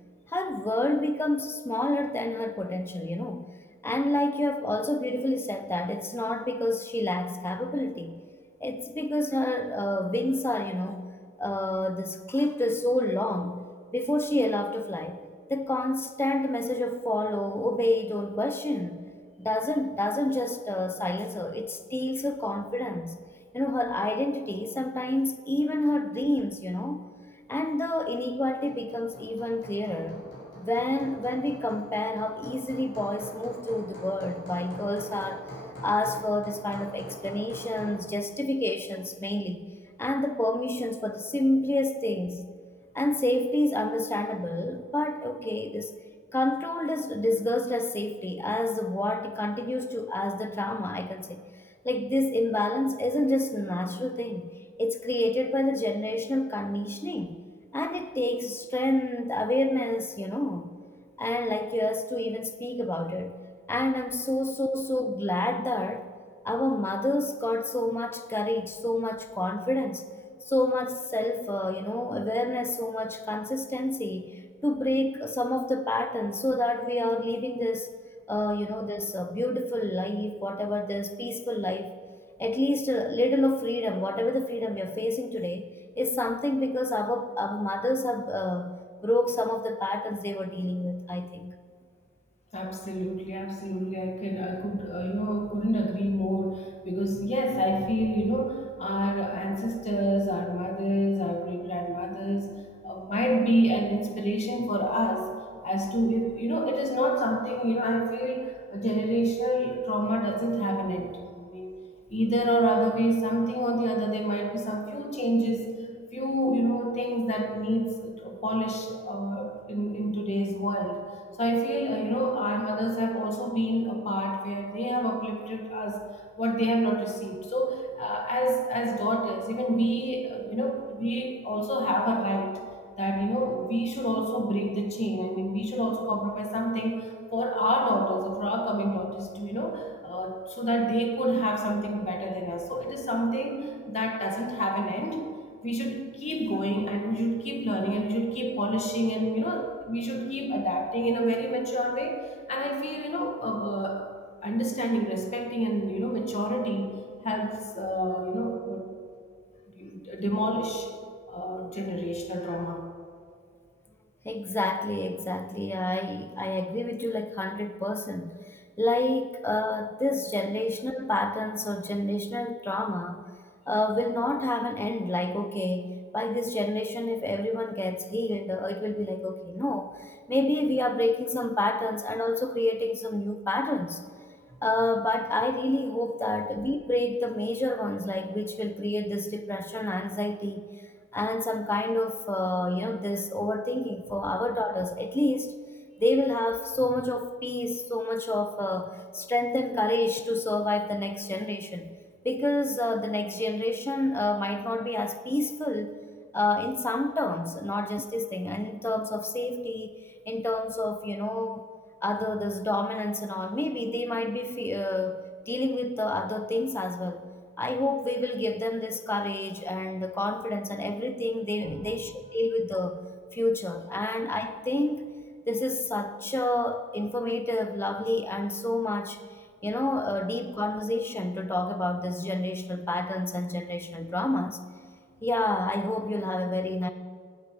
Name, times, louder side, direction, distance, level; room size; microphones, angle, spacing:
voice 1, 0.3-3.5 3.8-8.2 8.6-11.0 11.4-13.7 13.9-15.2 15.5-19.0 19.4-23.2 23.5-27.0 27.5-30.2 30.6-35.5 35.8-39.6 40.0-42.4 42.9-45.9 46.3-51.4 51.8-54.5 54.8-57.4 57.7-60.7 61.2-63.4 63.7-66.0 66.4-70.1 70.4-77.9 78.3-81.9 82.4-85.7 86.0-88.7 89.0-91.6 164.2-173.2 173.7-184.0 184.6-190.7 191.1-195.5 196.0-201.9 202.2-206.0 206.3-210.0 210.3-211.7 212.0-217.2 217.6-223.0 223.3-225.1 225.5-229.2 229.6-234.6 235.2-236.9, left 1 dB, 15° left, 0.5 m, -29 dB
Hammer, 28.4-38.1, equal, 90° left, 4.0 m, -43 dB
voice 2, 92.5-102.5 102.8-105.3 105.6-111.8 112.1-115.7 116.1-121.0 121.4-126.0 126.4-132.6 133.0-145.2 145.6-154.1 154.4-157.0 157.2-158.9 159.8-160.9 161.3-162.8 221.6-221.8, equal, 35° left, 1.6 m, -28 dB
19.0 x 8.3 x 5.2 m
head